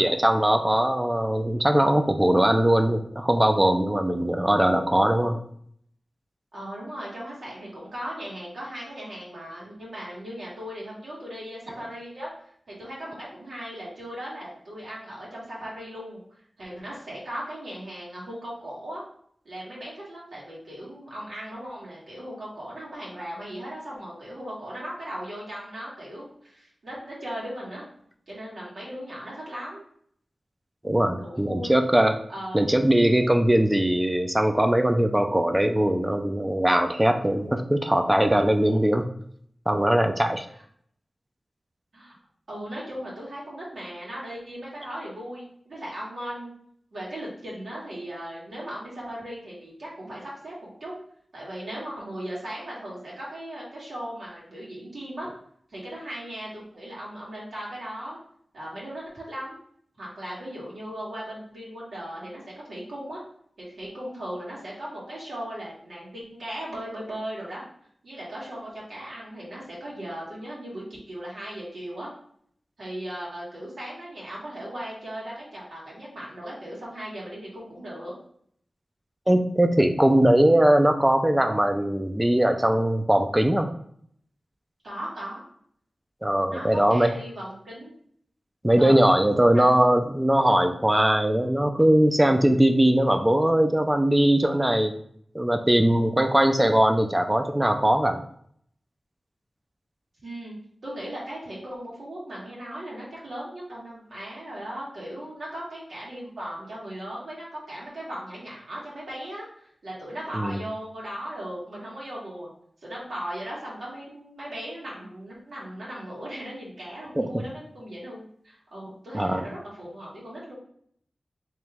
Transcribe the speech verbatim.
Thì ở trong đó có, chắc nó có phục vụ đồ ăn luôn, nó không bao gồm nhưng mà mình order là có đúng không? Ờ, đúng rồi, trong khách sạn thì cũng có nhà hàng, có hai cái nhà hàng mà, nhưng mà như nhà tôi thì hôm trước tôi đi Safari á, thì tôi thấy có một cái cũng hay là trưa đó là tôi ăn ở trong Safari luôn, thì nó sẽ có cái nhà hàng à, hươu câu cổ á, là mấy bé thích lắm tại vì kiểu ông ăn đúng không, là kiểu hươu câu cổ nó không có hàng rào hay gì hết á, xong rồi kiểu hươu câu cổ nó ngóc cái đầu vô trong, nó kiểu nó nó chơi với mình á, cho nên là mấy đứa nhỏ nó thích lắm, Đúng rồi, cũng lần trước vui. ờ, lần Ờ. trước đi cái công viên gì xong có mấy con hươu cao cổ đấy, ui nó, nó gào thét rồi nó cứ thỏ tay ra lên liếm liếm xong nó lại chạy. Ừ, nói chung là tôi thấy con nít mà nó đi mấy cái đó thì vui, với lại ông ờ, về cái lịch trình á thì ờ, nếu mà ông đi safari thì chắc cũng phải sắp xếp một chút, tại vì nếu mà mười giờ sáng là thường sẽ có cái ờ, cái show mà biểu diễn chim á, thì cái đó hay nha, tôi nghĩ là ông ông nên coi cái đó. Ờ, mấy đứa nó thích lắm. Hoặc là ví dụ như ờ, qua bên VinWonder thì nó sẽ có thủy cung á, thì thủy cung thường là nó sẽ có một cái show là nàng tiên cá bơi bơi bơi rồi đó, với lại có show cho cá ăn, thì nó sẽ có giờ, tôi nhớ hình như buổi chiều là hai giờ chiều á, thì ờ, kiểu sáng đó nhà ông có thể qua chơi ba cái trò cảm giác mạnh rồi các kiểu, xong hai giờ mình đi thủy cung cũng được. Thế, thế thủy cung đấy ờ, nó có cái dạng mà đi ở trong vòm kính không? Có có Ờ, nó cái có đó mấy cả đi vòng kính. mấy đứa Ờ, nhỏ như tôi nó nó nó hỏi hoài, nó nó cứ xem trên tivi nó bảo bố ơi cho con đi chỗ này, mà tìm quanh quanh Sài Gòn thì chả có chỗ nào có cả. ừ, tôi nghĩ là cái thủy cung của Phú Quốc mà nghe nói là nó chắc lớn nhất Đông Nam Á rồi á, kiểu nó có cái cả đi vòm cho người lớn, với nó có cả mấy cái vòm nhỏ nhỏ cho mấy bé á, là tụi nó bò Ừ. vô đó được, mình không có vô bùa, tụi nó bò vô đó, xong có mấy mấy bé nó nằm nó nằm nó nằm ngửa để nó nhìn cá luôn, vui lắm, nó cung dễ thương. Ừ, tôi thấy cái này Ờ, nó rất là phù hợp với con nít luôn.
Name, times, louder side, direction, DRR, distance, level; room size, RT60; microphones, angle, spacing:
voice 1, 0.0-5.4 30.8-32.2 32.5-39.1 39.7-40.5 79.3-83.7 86.2-87.1 88.6-94.9 95.3-98.2 110.3-110.6 117.2-117.4 119.1-119.4, right 1 dB, 10° right, 6 dB, 0.3 m, -21 dB
voice 2, 6.5-16.2 16.6-19.0 19.4-27.8 28.3-29.8 31.2-31.8 32.3-32.6 41.9-42.2 42.5-46.5 46.9-50.9 51.3-55.3 55.7-58.2 58.5-59.6 60.0-62.4 62.7-63.2 63.6-67.6 68.0-72.1 72.8-78.1 84.8-85.5 86.5-87.9 88.8-89.1 89.4-89.6 100.2-100.5 100.8-112.5 112.8-120.5, equal, 80° right, -6 dB, 1.6 m, -37 dB
3.6 x 3.0 x 3.3 m, 0.65 s
wide cardioid pair, 100°, 0 cm